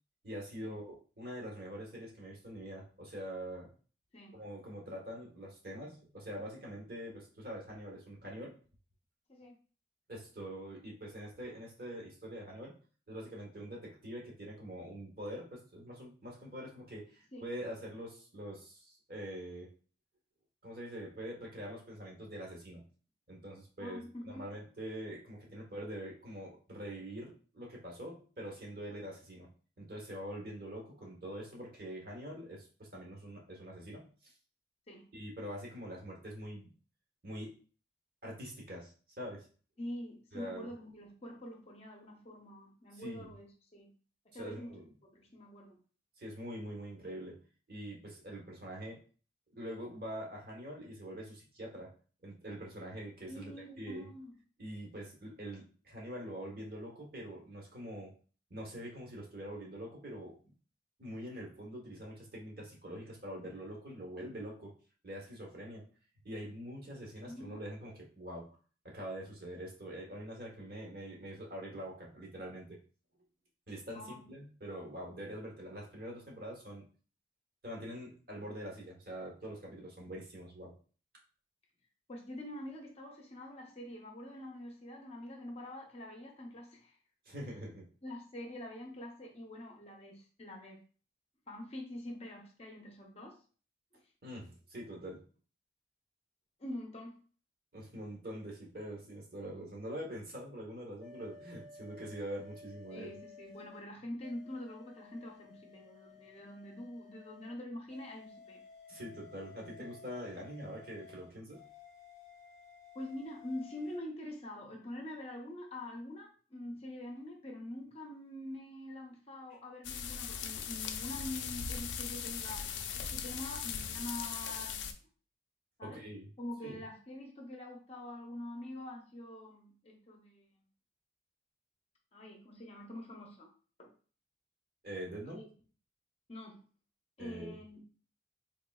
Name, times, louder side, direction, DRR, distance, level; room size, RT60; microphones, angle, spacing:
voice 1, 0.2-3.7 4.3-8.5 10.1-12.8 13.1-19.7 20.6-22.9 23.3-29.5 29.8-34.3 35.1-36.7 37.2-37.5 38.2-38.9 39.2-39.5 40.3-40.7 43.0-43.3 44.3-44.9 46.2-47.4 47.7-49.0 49.5-51.9 52.2-53.5 53.8-54.1 54.6-58.1 58.5-60.4 61.0-64.7 65.0-65.8 66.2-68.6 68.8-72.8 73.7-76.9 77.6-80.8 87.3-87.9 94.2-95.2 97.7-103.1 108.9-111.6 125.8-126.3 126.6-126.8 134.8-135.4 137.2-137.6, equal, 50° right, -2 dB, 1.1 m, -44 dB
voice 2, 23.8-24.5 34.9-35.1 39.8-43.9 44.3-44.7 45.1-45.8 53.3-54.3 67.2-67.6 73.9-74.3 82.1-87.0 88.0-90.8 91.5-93.4 93.9-94.0 96.6-97.2 102.9-108.6 112.9-124.9 125.8-126.0 126.4-130.5 132.1-133.5 133.8-133.9 135.3-135.5 136.3-136.6 137.2-137.8, left 1 dB, 35° left, 1 dB, 0.6 m, -45 dB
panflute scale octave and a half, 101.0-103.8 104.2-107.5 107.9-114.0, left 5 dB, ahead, 0.9 m, -55 dB
sound 1, 119.8-124.9, left 7 dB, 75° left, 0.4 m, -39 dB
3.6 x 3.1 x 2.3 m, 0.39 s
head